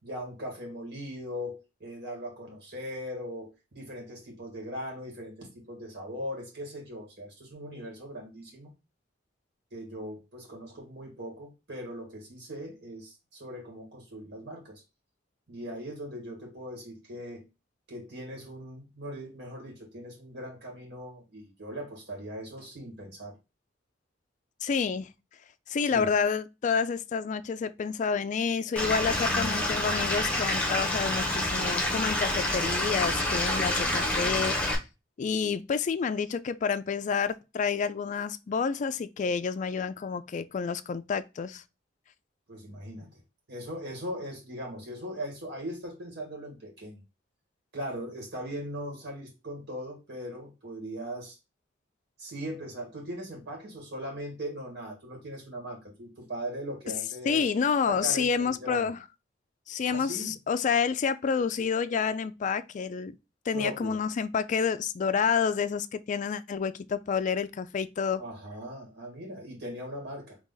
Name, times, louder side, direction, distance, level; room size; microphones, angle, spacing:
voice 1, 0.0-8.7 9.7-14.8 15.5-17.4 17.9-23.4 25.9-26.1 42.5-43.1 43.5-47.0 47.7-51.4 52.2-57.5 57.9-58.9 59.9-60.3 63.5-64.0 68.2-70.4, equal, 60° right, 2.0 m, -39 dB
voice 2, 24.6-25.1 25.7-34.7 35.2-41.6 57.2-59.0 59.7-63.2 63.5-68.2, left 6 dB, 40° left, 0.3 m, -29 dB
Stream / Liquid, 28.8-34.8, left 1 dB, 5° left, 1.1 m, -28 dB
3.9 x 2.9 x 3.8 m
head